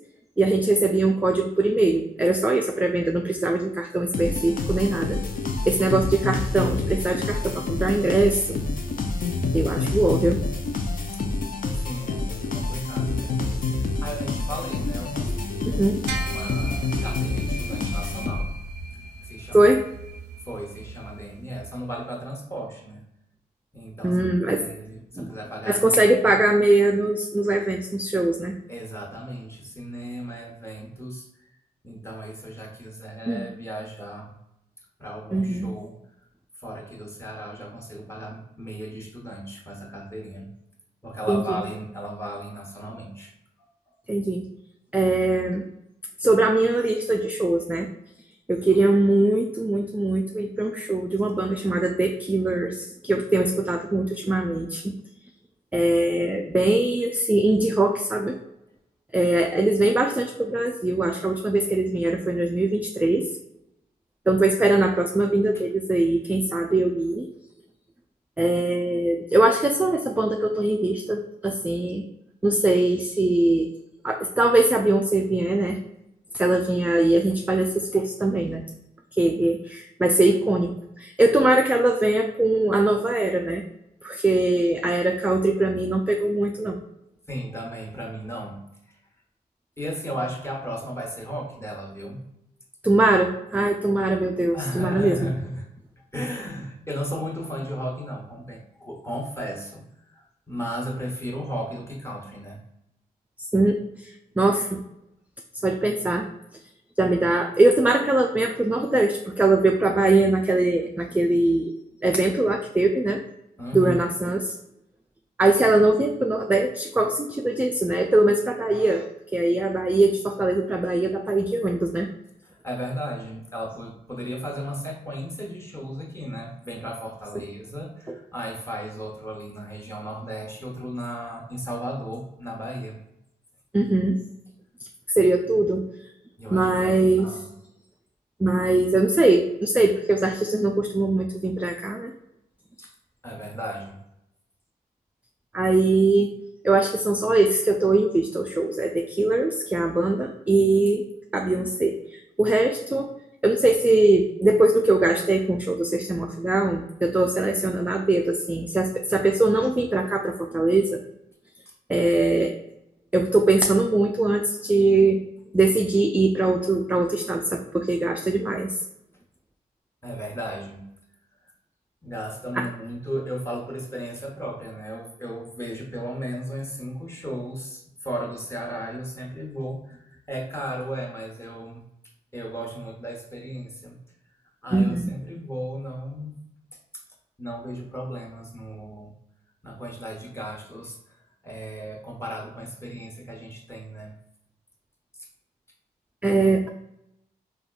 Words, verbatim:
E a gente recebia um código por e-mail. Era só isso, a pré-venda, não precisava de cartão específico nem nada. Esse negócio de cartão, de precisar de cartão para comprar ingresso, eu acho óbvio. Aí a gente falei, né? Uhum. Uma carta de estudante nacional. Foi? Foi, se chama D N E, só não vale para transporte, né? Então, hum, se, mas, se você quiser pagar... Mas consegue pagar meia nos, nos eventos, nos shows, né? Exatamente, cinema, eventos. Então aí se eu já quiser hum. viajar para algum uhum. show fora aqui do Ceará, eu já consigo pagar meia de estudante com essa carteirinha. Porque ela, vale, ela vale nacionalmente. Entendi. É, sobre a minha lista de shows, né? Eu queria muito, muito, muito ir para um show de uma banda chamada The Killers, que eu tenho escutado muito ultimamente. É bem, assim, indie rock, sabe? É, eles vêm bastante pro Brasil. Acho que a última vez que eles vieram foi em dois mil e vinte e três. Então, estou esperando a próxima vinda deles aí. Quem sabe eu ir. É, eu acho que é só essa banda que eu tô em vista. Assim, não sei se... Talvez se a Beyoncé vier, né? Se ela vier aí, a gente faz esse esforço também, né? Porque vai ser icônico. Eu tomara que ela venha com a nova era, né? Porque a era country pra mim não pegou muito, não. Sim, também pra mim não. E assim, eu acho que a próxima vai ser rock dela, viu? Tomara? Ai, tomara, meu Deus. Tomara mesmo. Eu não sou muito fã de rock, não. Confesso. Mas eu prefiro rock do que country, né? Sim. Nossa. Só de pensar, já me dá... Eu tomara que ela venha pro Nordeste, porque ela veio pra Bahia naquele, naquele evento lá que teve, né? Uhum. Do Renaissance. Aí se ela não vier pro Nordeste, qual o sentido disso, né? Pelo menos pra Bahia, porque aí a Bahia, de Fortaleza pra Bahia, dá pra ir de ônibus, né? É verdade. Ela poderia fazer uma sequência de shows aqui, né? Vem pra Fortaleza, aí faz outro ali na região Nordeste e outro na, em Salvador, na Bahia. Uhum. Seria tudo, eu mas, mas eu não sei, não sei, porque os artistas não costumam muito vir pra cá, né? É verdade. Aí, eu acho que são só esses que eu tô em vista, os shows. É The Killers, que é a banda, e a Beyoncé. O resto, eu não sei se, depois do que eu gastei com o show do System of Down, eu tô selecionando a dedo, assim. Se a, se a pessoa não vir pra cá, pra Fortaleza, é... eu estou pensando muito antes de decidir ir para outro, para outro estado, sabe? Porque gasta demais. É verdade. Gasta ah. muito. Eu falo por experiência própria, né? Eu, eu vejo pelo menos uns cinco shows fora do Ceará e eu sempre vou. É caro, é, mas eu, eu gosto muito da experiência. Aí uhum. eu sempre vou, não, não vejo problemas no, na quantidade de gastos. É, comparado com a experiência que a gente tem, né? É,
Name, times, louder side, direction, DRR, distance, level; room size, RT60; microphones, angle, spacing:
voice 1, 0.4-5.2 5.7-8.6 9.5-10.4 15.7-16.0 19.5-19.8 24.0-24.6 25.2-25.3 25.7-28.6 33.3-33.5 35.3-35.7 41.3-41.6 44.1-44.5 44.9-45.7 46.2-47.9 48.5-54.9 55.7-58.3 59.1-63.2 64.3-67.3 68.4-72.0 72.4-73.7 74.0-75.8 76.3-78.6 79.2-83.6 84.0-86.8 92.8-95.1 103.5-103.8 104.0-104.8 105.6-106.3 107.0-111.7 112.0-113.2 113.7-114.4 115.4-119.0 119.3-122.1 133.7-134.1 135.2-135.8 136.5-137.3 138.4-142.1 145.5-146.3 146.6-151.0 151.3-153.1 153.4-161.0 161.9-162.5 163.1-165.2 165.5-168.7 172.5-172.6 184.7-185.1 196.2-196.7, right 2 dB, 10° right, 3 dB, 0.3 m, -21 dB
sound 1, 4.1-18.7, left 3 dB, 55° left, 0.5 m, -28 dB
voice 2, 11.7-13.6 14.0-15.8 16.3-18.5 18.9-19.7 20.5-23.0 23.7-24.2 24.5-26.1 28.7-31.3 31.8-34.3 35.0-36.0 36.6-40.5 41.0-43.3 65.5-65.6 87.3-88.6 88.9-89.0 89.8-92.2 94.5-95.7 96.1-102.6 113.6-114.1 122.4-133.0 136.4-137.5 142.8-142.9 143.2-144.0 161.7-161.8 170.0-170.8 172.0-181.8 182.3-184.0 184.6-186.4 186.9-187.0 187.4-189.1 189.6-194.1, equal, 15° left, -1 dB, 1.0 m, -35 dB
sound 2, 16.1-21.7, right 3 dB, 90° right, 0.5 m, -37 dB
3.5 x 2.3 x 2.3 m, 0.82 s
supercardioid pair, 40°, 17 cm